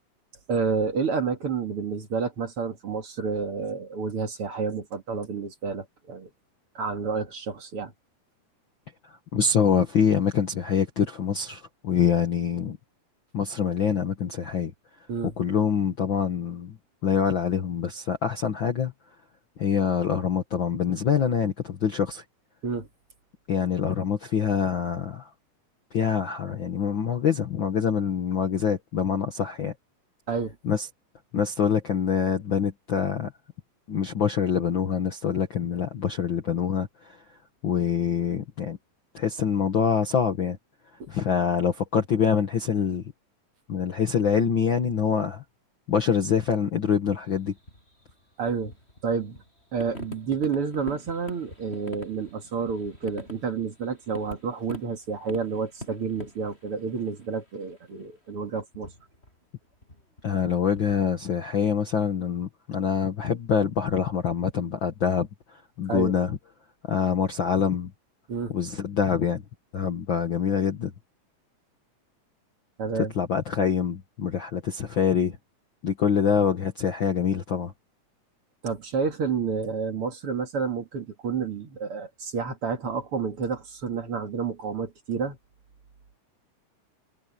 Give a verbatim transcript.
آه، إيه الأماكن اللي بالنسبة لك مثلا في مصر آه، وجهة سياحية مفضلة بالنسبة لك يعني عن رأيك الشخصي يعني؟ بص، هو في أماكن سياحية كتير في مصر، ويعني مصر مليانة أماكن سياحية، مم. وكلهم طبعا لا يعلى عليهم. بس أحسن حاجة هي الأهرامات طبعا بالنسبة لي أنا، يعني كتفضيل شخصي. مم. يعني الأهرامات فيها فيها ح- يعني معجزة معجزة من المعجزات بمعنى أصح يعني. أيوه. ناس ناس تقول لك إن اتبنت، آه، مش بشر اللي بنوها، ناس تقول لك إن لأ بشر اللي بنوها. ويعني تحس إن الموضوع صعب يعني. فلو فكرت بيها من حيث ال... من الحيث العلمي، يعني ان هو بشر ازاي فعلا قدروا يبنوا الحاجات دي. أيوه. طيب، آه، دي بالنسبة مثلا آه، للآثار وكده، أنت بالنسبة لك لو هتروح وجهة سياحية اللي هو تستجم فيها وكده، إيه بالنسبة لك آه، يعني الوجهة في مصر؟ آه لو وجهة سياحية مثلا، انا بحب البحر الاحمر عامة بقى، الدهب، أيوه. الجونة، آه مرسى علم، مم. وبالذات دهب. يعني دهب جميلة جدا. تمام. تطلع بقى تخيم من رحلات السفاري دي، كل ده وجهات سياحية جميلة طبعا. طب شايف إن آه، مصر مثلا ممكن تكون ال- آه، السياحة بتاعتها أقوى من كده، خصوصا إن إحنا عندنا مقاومات كتيرة؟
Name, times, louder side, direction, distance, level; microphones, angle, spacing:
voice 1, 0.5-6.3 6.7-7.9 15.1-15.3 22.6-22.9 30.3-30.6 41.0-41.1 48.4-48.7 49.0-49.4 49.7-58.9 65.9-66.1 68.3-68.5 72.8-73.1 78.6-85.4, right 5 dB, 45° right, 2.5 m, -29 dB
voice 2, 9.3-12.8 13.3-14.7 15.4-16.8 17.0-18.9 19.6-22.2 23.5-25.3 25.9-29.7 30.6-30.9 31.3-33.3 33.9-37.2 37.6-38.8 39.1-40.6 41.1-43.0 43.7-45.4 45.9-47.5 60.2-66.4 66.9-67.9 68.5-69.4 69.7-70.9 73.1-75.4 75.8-77.7, left 7 dB, 55° left, 1.4 m, -25 dB
sound 1, 47.2-58.1 58.7-59.4 59.6-61.2, left 1 dB, 15° left, 8.3 m, -45 dB
omnidirectional pair, 3.9 m